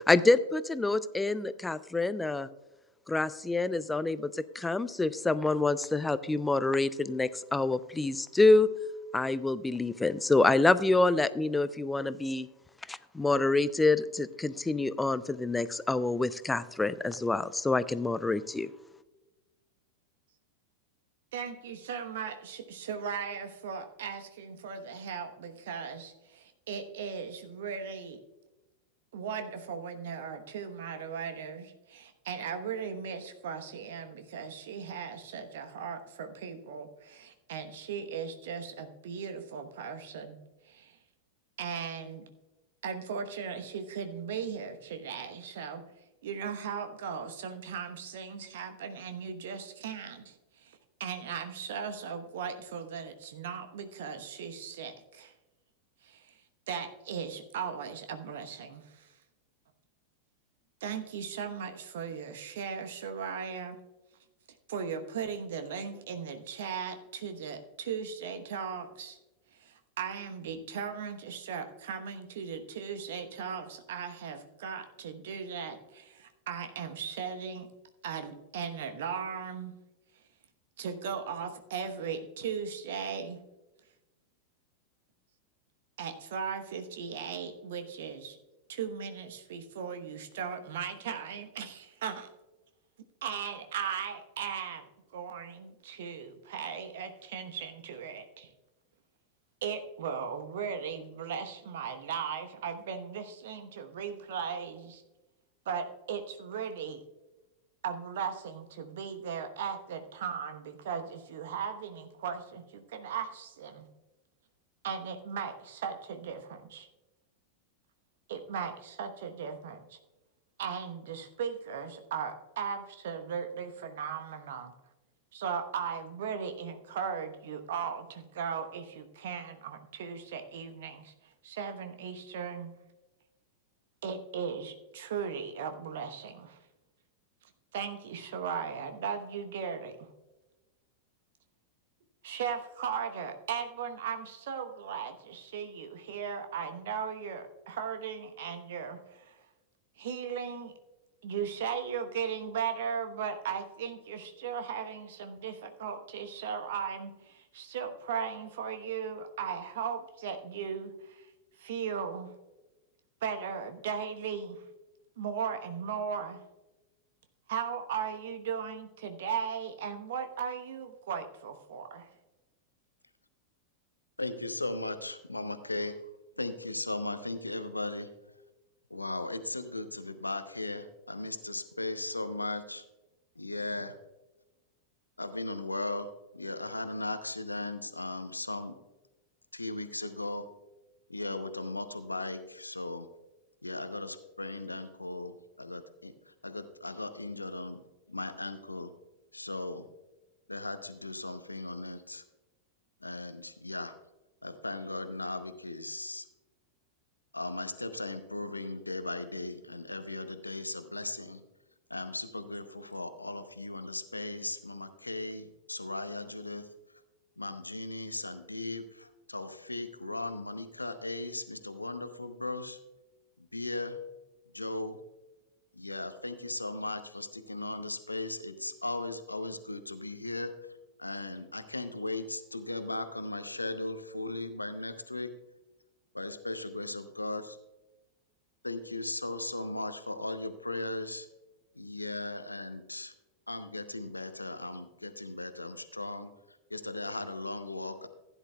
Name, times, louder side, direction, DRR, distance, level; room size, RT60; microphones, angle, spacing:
voice 1, 0.1-2.5 3.1-8.7 9.1-12.5 12.9-18.7, left 2 dB, 10° left, 16 dB, 0.4 m, -27 dB
voice 2, 21.3-28.2 29.1-40.4 40.6-41.0 41.6-42.2 42.8-45.8 46.2-55.3 56.0-56.4 56.7-59.1 60.8-63.8 64.7-69.2 69.6-77.7 78.0-79.7 80.8-83.4 86.0-88.4 88.7-92.3 93.2-98.5 99.6-105.0 105.7-107.0 107.8-113.9 114.8-116.9 118.3-120.0 120.6-124.7 125.3-132.7 134.0-136.6 137.7-140.1 142.2-149.4 150.0-150.7 151.2-161.3 161.6-162.3 163.2-164.6 165.2-166.4 167.5-172.1, right 7 dB, 60° right, 8 dB, 1.0 m, -37 dB
voice 3, 174.2-176.1 176.4-178.1 178.9-182.8 183.4-183.9 185.2-188.8 189.5-190.5 191.1-193.1 193.6-197.8 198.1-198.9 199.3-199.9 200.5-202.2 203.0-204.0 204.4-206.3 207.3-211.4 211.9-216.7 217.4-222.8 223.4-224.0 224.5-225.0 225.7-230.5 231.0-235.3 236.1-237.6 238.6-241.3 241.7-243.1 243.5-248.1, left 2 dB, 85° left, 11 dB, 0.7 m, -37 dB
15.5 x 10.0 x 2.3 m, 1.1 s
figure-of-eight pair, 90°, 0 cm